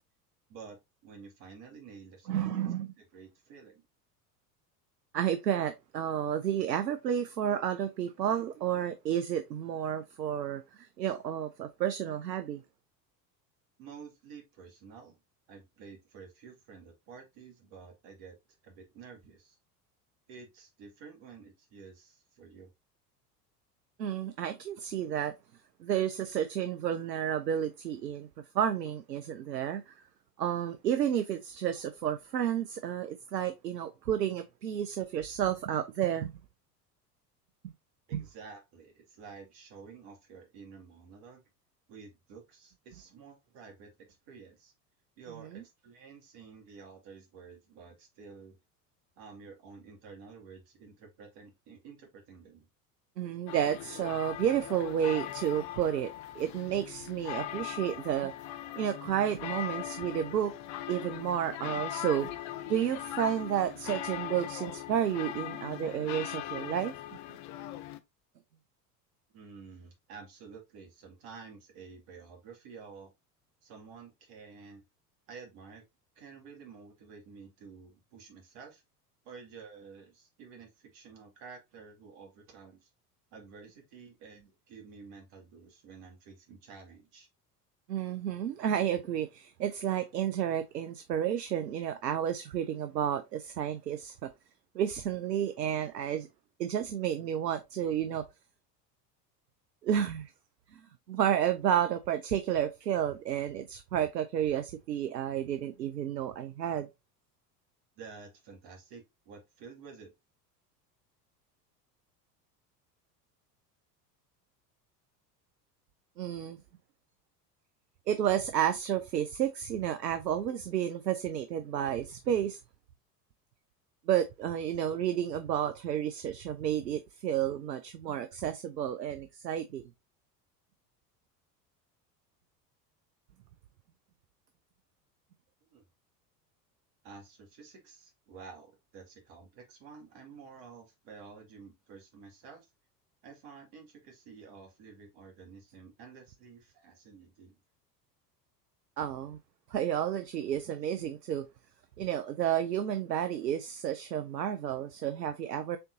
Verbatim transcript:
But when you finally nail a song, it's a great feeling. I bet. Uh, do you ever play for other people, or is it more for you know of a personal hobby? Mostly personal. I've played for a few friends at parties, but I get a bit nervous. It's different when it's just for you. Mm, I can see that. There's a certain vulnerability in performing, isn't there? Um, even if it's just for friends, uh, it's like you know putting a piece of yourself out there. Exactly. It's like showing off your inner monologue. With books, it's more private experience. You're Hmm. experiencing the author's words, but still um your own internal words interpreting i- interpreting them. Mm, that's a beautiful way to put it. It makes me appreciate the you know quiet moments with a book even more. Uh, so, do you find that certain books inspire you in other areas of your life? Mm, absolutely. Sometimes a biography or someone can I admire can really motivate me to push myself, or just even a fictional character who overcomes adversity and give me mental boost when I'm facing challenge. Mm-hmm. I agree. It's like indirect inspiration. You know, I was reading about a scientist recently, and I it just made me want to you know learn more about a particular field, and it sparked a curiosity I didn't even know I had. That's fantastic. What field was it? Mm. It was astrophysics. You know, I've always been fascinated by space, but uh, you know, reading about her research made it feel much more accessible and exciting. Hmm. Astrophysics? Wow, that's a complex one. I'm more of biology person myself. I find intricacy of living organism endlessly fascinating. Oh, biology is amazing too. You know, the human body is such a marvel. So, have you ever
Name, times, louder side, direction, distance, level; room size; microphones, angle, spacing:
voice 1, 1.0-2.5 3.0-3.8 13.8-15.2 15.5-18.4 18.6-19.6 20.3-22.7 38.1-41.4 41.9-43.9 44.3-44.7 45.2-48.6 49.2-52.7 69.3-73.1 73.6-74.8 75.3-75.8 76.2-78.8 79.2-82.9 83.3-87.3 108.0-110.1 135.6-135.8 137.0-142.7 143.2-147.6, right 5 dB, 55° right, 2.1 m, -51 dB
voice 2, 2.3-2.9 5.1-12.6 24.0-25.3 25.8-28.3 28.5-29.9 30.4-36.3 37.6-37.7 38.1-38.2 45.4-45.6 53.2-58.3 58.8-60.5 60.9-67.2 87.9-94.3 94.7-96.3 96.6-98.3 99.8-100.3 100.7-100.8 101.1-106.9 116.2-116.6 118.1-122.6 124.1-129.8 149.0-149.4 149.7-151.5 152.0-155.8, right 10 dB, 90° right, 0.5 m, -31 dB
sound 1, 53.5-68.0, left 13 dB, 35° left, 0.5 m, -40 dB
4.4 x 3.8 x 2.6 m
figure-of-eight pair, 75°, 49 cm